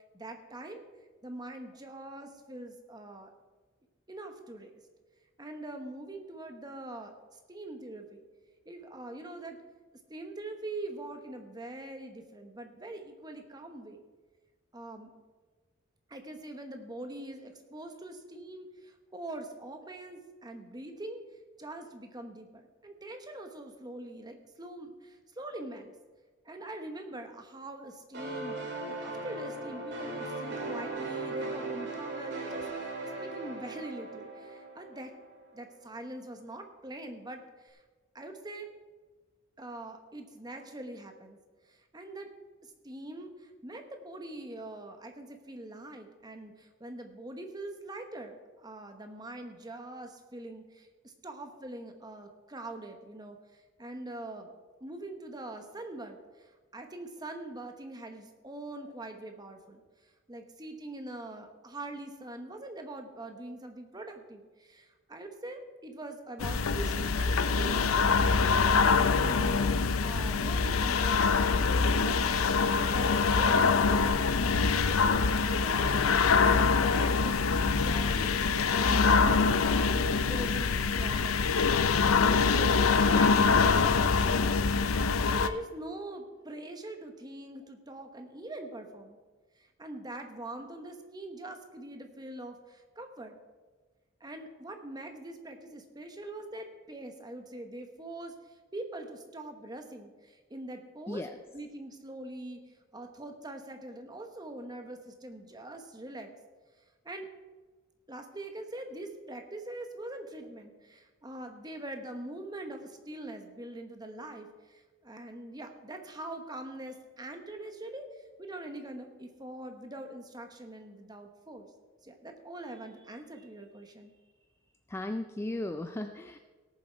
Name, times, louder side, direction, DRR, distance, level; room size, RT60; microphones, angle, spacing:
voice 1, 0.1-0.8 1.2-3.3 4.1-4.8 5.4-7.1 7.5-8.2 8.6-9.6 10.1-14.0 14.7-15.1 16.1-21.2 21.6-25.9 26.4-32.9 33.2-35.2 35.5-37.8 38.1-38.8 39.6-41.4 41.6-42.3 42.6-54.5 54.8-81.4 82.3-84.6 85.3-89.2 89.5-93.4 94.2-101.2 101.5-106.3 107.0-107.3 108.1-121.7 122.0-124.1, right 1 dB, 20° right, 5 dB, 1.0 m, -43 dB
sound 1, 28.1-35.6, right 3 dB, 60° right, 2.2 m, -38 dB
sound 2, 66.4-85.5, left 5 dB, 85° left, 0.6 m, -25 dB
voice 2, 101.1-101.4 124.9-126.4, left 1 dB, 10° left, 7 dB, 0.3 m, -36 dB
17.5 x 7.2 x 4.6 m, 1.3 s
head